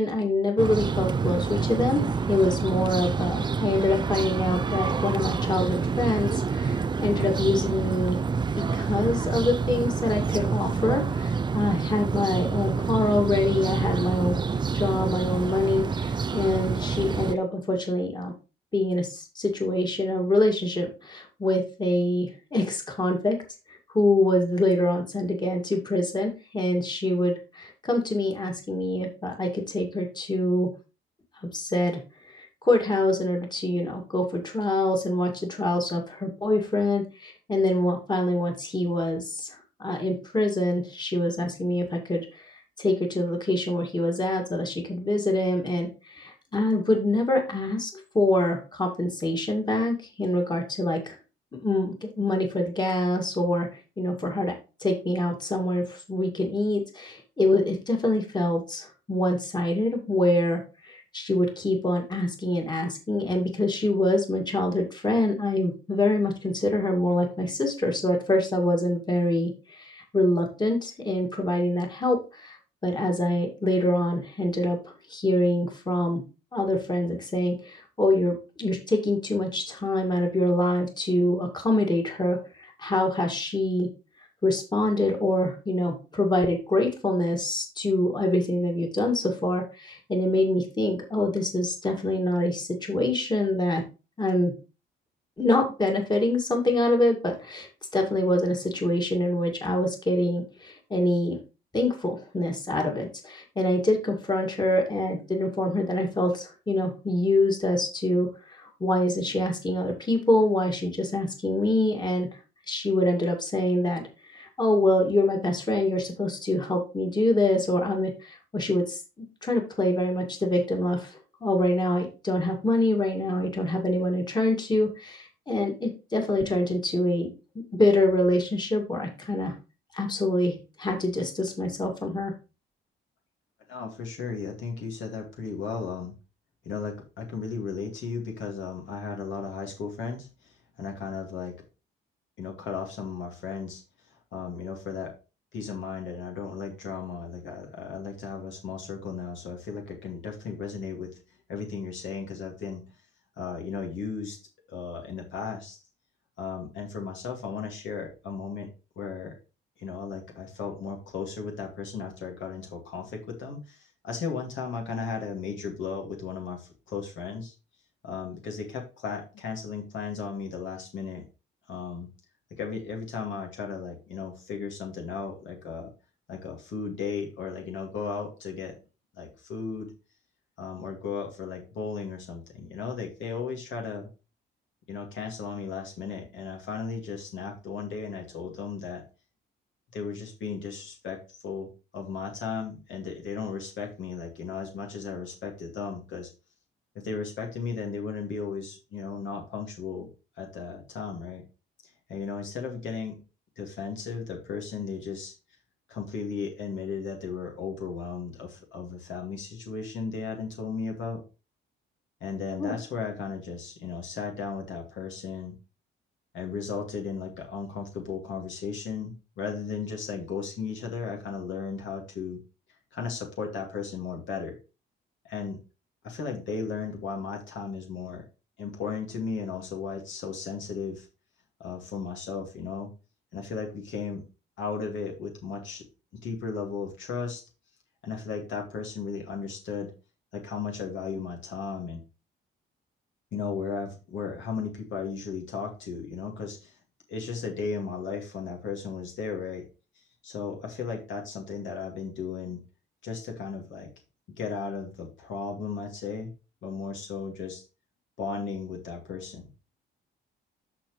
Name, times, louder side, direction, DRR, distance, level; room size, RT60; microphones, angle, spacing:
voice 1, 0.0-8.2 8.5-14.4 14.7-18.3 18.7-23.4 23.7-30.7 31.4-32.0 32.3-51.2 51.5-54.5 54.8-72.6 72.8-76.2 76.5-83.9 84.4-93.8 94.2-94.5 95.4-101.4 101.7-112.3 112.7-114.0 114.3-127.3 127.7-129.5 129.9-132.3 212.6-212.7, left 1 dB, 20° left, 2 dB, 2.2 m, -25 dB
sound 1, 0.6-17.3, right 5 dB, 25° right, 0.4 m, -27 dB
voice 2, 133.7-136.1 136.6-141.6 142.4-143.8 144.1-145.1 145.5-151.2 151.5-152.8 153.4-154.4 154.7-155.8 156.4-158.7 159.0-159.3 159.8-167.5 168.0-171.2 171.7-172.1 172.6-175.9 176.3-178.8 179.1-179.9 180.6-184.1 184.9-189.0 189.9-196.3 196.9-200.1 200.4-201.4 202.1-203.2 203.6-205.3 205.9-211.2 212.2-215.5 216.3-222.4 222.9-224.6 225.2-225.6 226.0-228.2 228.6-231.1 231.6-232.9 233.3-234.2 234.6-235.8 236.2-237.4 238.0-239.9 240.3-242.0 243.3-246.8 247.1-249.7 250.2-252.6 253.0-253.9 254.4-256.3 256.6-257.6 258.2-259.5, left 5 dB, 75° left, 1 dB, 2.3 m, -35 dB
13.0 x 4.4 x 3.2 m, 0.31 s
cardioid pair, 90°, 20 cm